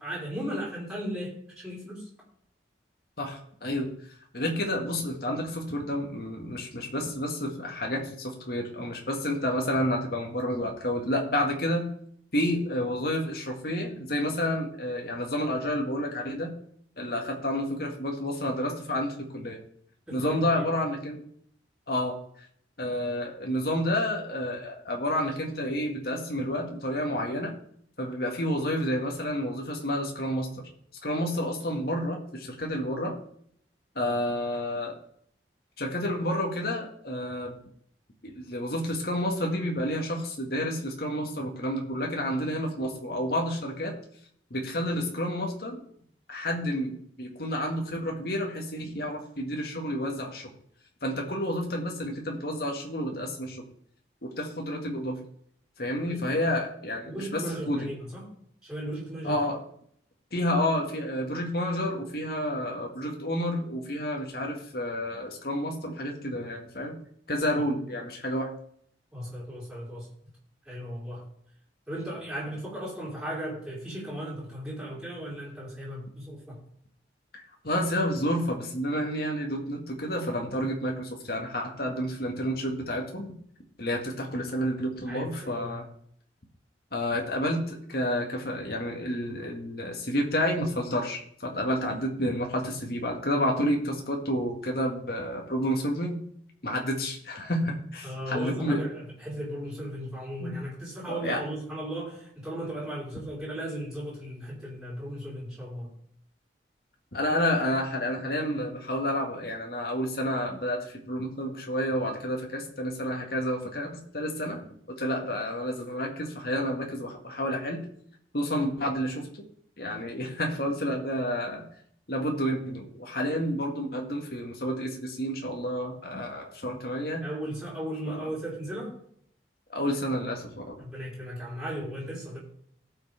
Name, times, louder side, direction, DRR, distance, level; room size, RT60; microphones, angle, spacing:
voice 1, 0.0-2.1 20.1-20.7 56.0-56.2 57.0-58.3 58.6-59.4 67.6-67.7 69.1-70.1 70.6-71.3 71.9-76.6 85.1-85.8 98.0-105.9 127.2-128.9 130.8-132.4, equal, 5° right, -7 dB, 4.2 m, -36 dB
voice 2, 3.2-3.9 4.3-11.9 12.3-16.5 17.0-19.6 20.1-21.2 21.9-22.2 22.8-27.5 28.0-30.7 31.0-33.2 34.0-34.9 35.8-37.6 38.3-43.9 44.5-45.8 46.3-50.5 51.0-53.6 54.2-55.2 55.8-57.9 59.2-59.6 60.3-67.0 67.3-68.5 77.3-83.3 83.8-85.9 86.9-96.2 96.6-98.9 100.4-100.6 101.1-101.4 107.1-114.6 115.0-117.8 118.3-119.3 119.8-121.7 122.1-127.2 128.1-128.3 129.7-130.6, equal, 55° left, 1 dB, 2.0 m, -30 dB
18.5 x 6.3 x 3.6 m, 0.65 s
head